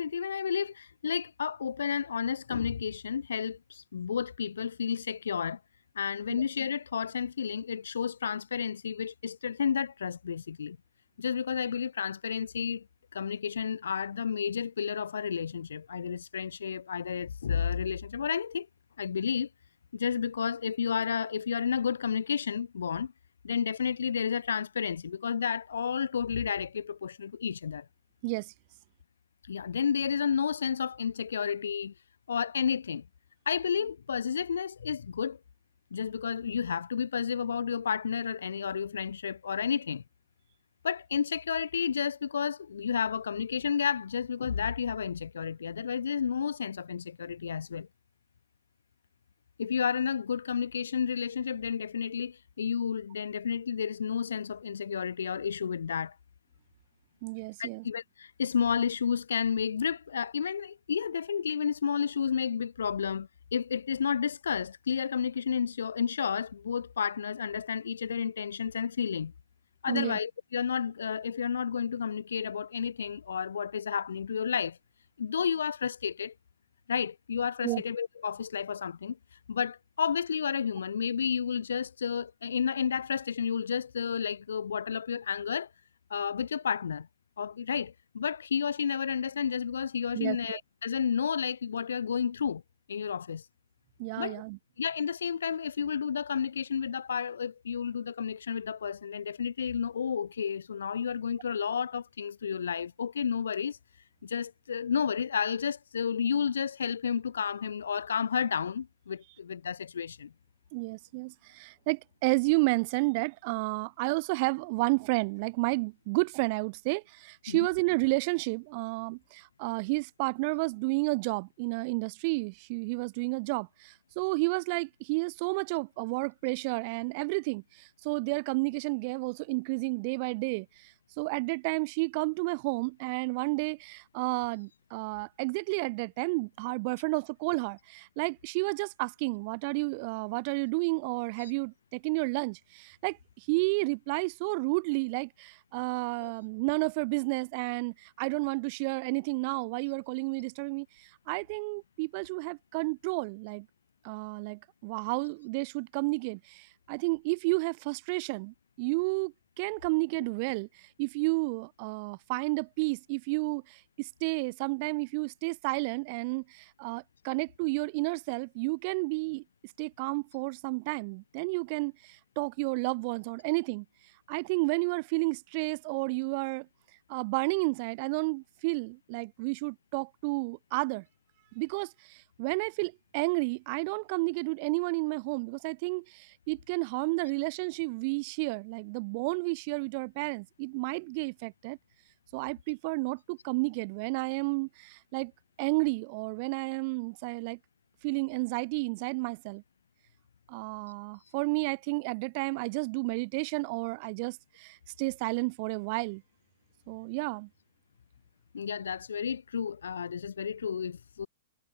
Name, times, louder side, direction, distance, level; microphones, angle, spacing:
voice 1, 0.0-5.6 6.0-10.8 11.2-12.8 13.1-18.7 19.0-19.5 19.9-23.1 23.4-27.9 29.5-31.9 32.3-33.0 33.5-35.4 35.9-40.0 40.8-47.9 49.6-56.2 57.6-69.3 69.8-74.8 75.2-76.3 76.9-79.2 79.5-85.7 86.1-87.1 87.4-92.6 92.9-93.5 94.2-94.4 94.8-103.8 104.2-110.3 117.5-117.6 141.4-141.5 146.2-146.3 208.5-211.3, left 7 dB, 75° left, 0.4 m, -31 dB
voice 2, 28.2-28.5 57.2-57.8 69.9-70.2 77.6-77.8 90.1-90.6 94.0-94.6 110.7-153.7 154.0-169.4 169.8-173.8 174.3-176.7 177.1-181.0 181.5-191.8 192.3-195.3 195.6-197.6 198.0-199.6 200.5-206.2 206.9-207.5, right 27 dB, 45° right, 0.4 m, -31 dB
hypercardioid pair, 110°, 0 cm